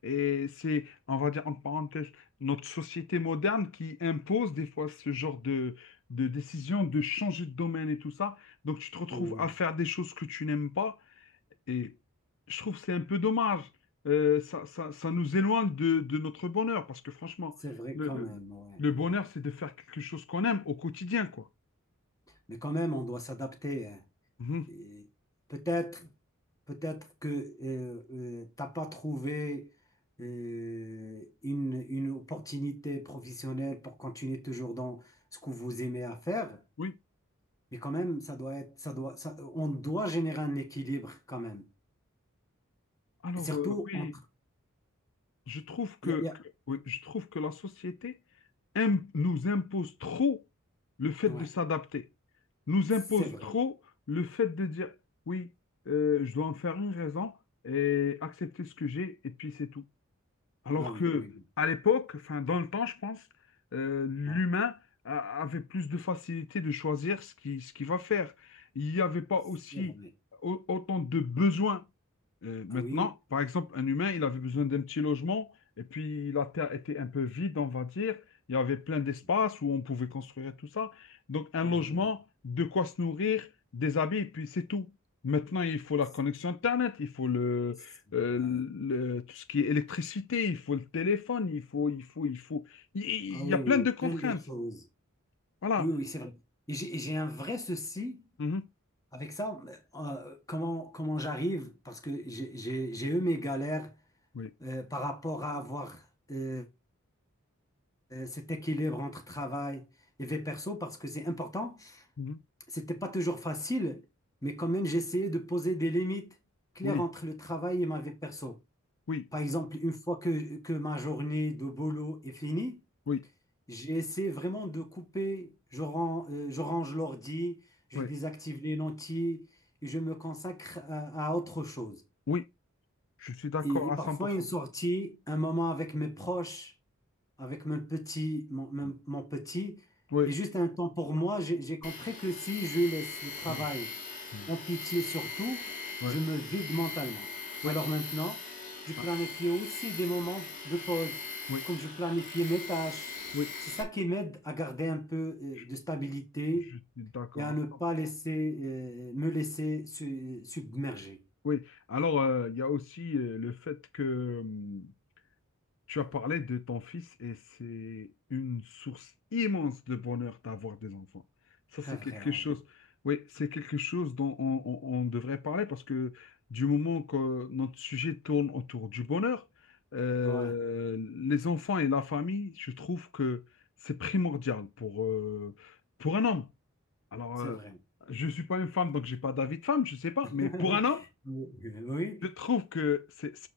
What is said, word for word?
Et c'est, on va dire entre parenthèses, notre société moderne qui impose des fois ce genre de, de décision de changer de domaine et tout ça. Donc tu te retrouves à Hmm. faire des choses que tu n'aimes pas. Et je trouve que c'est un peu dommage. Euh, ça, ça, ça nous éloigne de, de notre bonheur parce que franchement, C'est vrai le, quand le- même, ouais. le bonheur, c'est de faire quelque chose qu'on aime au quotidien, quoi. Mais quand même, on doit s'adapter, hein. Mhm. Et peut-être, peut-être que euh, euh, t'as pas trouvé euh, une, une opportunité professionnelle pour continuer toujours dans ce que vous aimez à faire, Oui, mais quand même, ça doit être, ça doit, ça- on doit générer un équilibre quand même. Et alors euh, surtout oui, entre, je trouve il y a- il que, y a- que- oui, je trouve que la société im- nous impose trop le fait de ouais, s'adapter, nous c'est impose vrai. trop le fait de dire oui, euh, je dois en faire une raison et accepter ce que j'ai et puis c'est tout. Ah Alors oui, que oui, à l'époque, enfin dans le temps, je pense, euh, ouais, l'humain a- avait plus de facilité de choisir ce qui, ce qu'il va faire. Il n'y avait pas c'est aussi vrai. au- autant de besoins. Euh, Ah oui, maintenant, par exemple, un humain, il avait besoin d'un petit logement et puis la terre était un peu vide, on va dire. Il y avait plein d'espace où on pouvait construire tout ça. Donc un ah oui, logement, de quoi se nourrir, des habits et puis c'est tout. Maintenant, il faut la connexion Internet, il faut le, euh, ouais. le- tout ce qui est électricité, il faut le téléphone, il faut, il faut, il faut. Il, Ah il y a oui, plein oui, de plein de contraintes. choses. Oui, Voilà. oui, c'est vrai. Et j'ai et j'ai un vrai souci Mhm. avec ça. Euh, comment comment j'arrive? Parce que j'ai j'ai- j'ai eu mes galères Oui. euh, par rapport à avoir euh, euh, cet équilibre entre travail et vie perso, parce que c'est important. Mhm. C'était pas toujours facile, mais quand même, j'essayais de poser des limites claires Oui. entre le travail et ma vie perso. Oui. Par exemple, une fois que, que ma journée de boulot est finie, Oui. j'ai essayé vraiment de couper, je, ran- euh, je range l'ordi, je Oui. désactive les lentilles et je me consacre à, à autre chose. Oui. Je suis d'accord Et, à cent pour parfois une cent. sortie, un moment avec mes proches, avec mon petit, mon, mon- mon petit, et Oui. juste un temps pour moi, j'ai j'ai compris que si je laisse le Mhm. travail Mhm. en pitié surtout, je Ouais. me vide mentalement. Oui. Alors maintenant, je Ah. planifie aussi des moments de pause, Oui. comme je planifie mes tâches. Oui. C'est ça qui m'aide à garder un peu euh, Je, de je stabilité suis et d'accord à à ne pas cent pour cent. laisser, euh, me laisser su- submerger. Oui. Alors, euh, il y a aussi euh, le fait que hum, tu as parlé de ton fils et c'est une source immense de bonheur d'avoir des enfants. Ça, C'est c'est vrai, quelque ouais. chose, oui, c'est quelque chose dont on, on- on devrait parler parce que du moment que notre sujet tourne autour du bonheur, Ouais, euh, les enfants et la famille, je trouve que c'est primordial pour, euh, pour un homme. Alors, c'est euh, vrai. je ne suis pas une femme, donc j'ai pas d'avis de femme, je sais pas, mais pour un homme, Oui, je trouve que c'est c'est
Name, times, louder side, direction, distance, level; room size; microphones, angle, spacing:
voice 1, 0.0-11.0 11.7-11.9 12.5-13.7 14.0-17.6 17.9-18.4 18.8-21.5 24.4-24.7 36.8-36.9 43.2-44.1 45.5-46.2 46.7-48.2 48.7-50.4 51.0-52.1 52.7-53.7 54.1-54.9 55.3-55.5 55.9-57.4 57.6-59.8 60.7-63.2 63.7-64.8 65.0-70.0 70.4-71.8 72.4-78.2 78.5-84.9 85.2-94.4 95.6-95.9 98.4-98.7 104.3-104.5 112.2-112.4 116.8-117.0 119.1-119.3 123.1-123.2 127.9-128.1 132.3-132.5 133.2-134.2 140.1-140.3 143.5-143.6 144.3-144.5 146.0-146.2 147.6-147.8 149.0-149.1 151.5-151.6 153.3-153.5 157.0-157.6 161.4-164.9 165.9-171.1 171.7-172.6 173.0-179.4 179.9-183.4 183.8-186.5 187.1-187.6 188.1-191.0 192.2-193.5, left 5 dB, 65° left, 0.5 m, -31 dB
voice 2, 9.1-9.5 17.6-18.8 22.5-24.0 24.7-25.0 25.5-26.1 26.7-29.7 30.2-35.0 35.4-36.6 37.7-41.6 43.4-44.1 46.0-46.3 51.3-51.4 53.2-53.5 60.8-61.3 64.3-64.4 69.7-70.1 72.7-73.1 81.6-82.1 88.4-88.6 93.3-94.8 95.8-96.3 96.7-98.2 99.1-103.9 104.6-106.0 106.3-106.7 108.1-109.8 110.2-112.0 112.7-114.0 114.4-116.3 116.7-118.6 119.3-122.8 123.7-127.6 127.9-129.4 129.8-132.0 133.6-136.7 137.4-139.8 140.3-143.9 144.5-145.7 146.1-147.3 147.6-148.4 148.8-151.2 151.6-153.1 153.6-156.8 157.3-161.2 171.8-172.4 180.2-180.5 187.4-187.8 190.4-190.8 191.3-192.2, equal, 15° left, 1.5 m, -34 dB
Tools, 141.8-153.8, left 4 dB, 40° left, 2.0 m, -40 dB
6.8 x 4.4 x 4.1 m
head